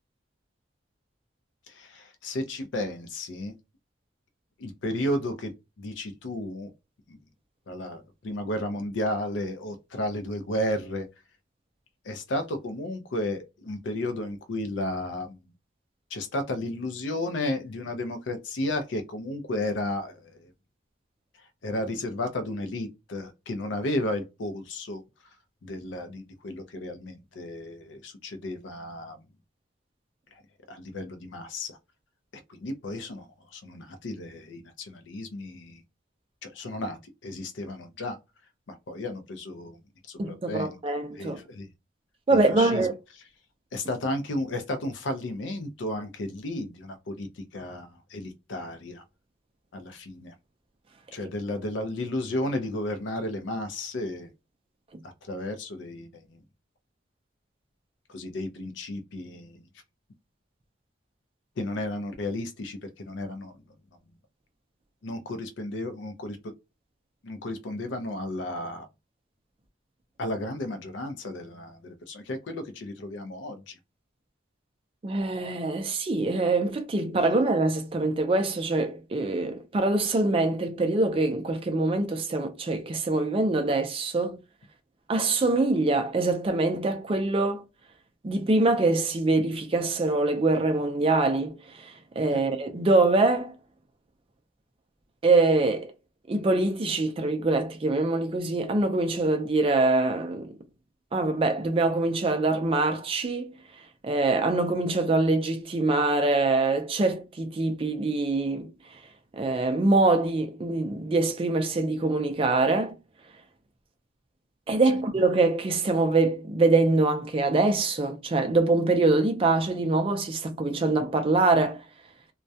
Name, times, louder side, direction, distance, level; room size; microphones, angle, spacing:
voice 1, 1.7-3.5 4.6-5.5 5.8-6.7 7.1-7.2 7.7-11.1 12.1-15.4 16.1-20.5 21.6-25.0 25.6-29.2 30.7-31.8 32.5-33.3 33.5-35.8 36.5-38.2 38.9-39.8 40.1-40.8 41.2-41.7 42.3-42.9 43.7-47.3 47.5-49.0 49.7-50.3 51.1-54.3 55.3-56.4 58.1-59.6 61.6-63.5 65.0-66.4 67.2-68.9 70.2-73.7 92.3-92.4, left 1 dB, 75° left, 0.5 m, -33 dB
voice 2, 40.2-41.4 42.3-42.9 75.0-84.4 85.1-87.6 88.2-91.5 92.2-93.5 95.2-95.9 96.3-100.5 101.1-103.5 104.0-108.7 109.3-112.9 114.7-121.8, right 2 dB, 30° right, 0.4 m, -24 dB
2.2 x 2.1 x 2.6 m
head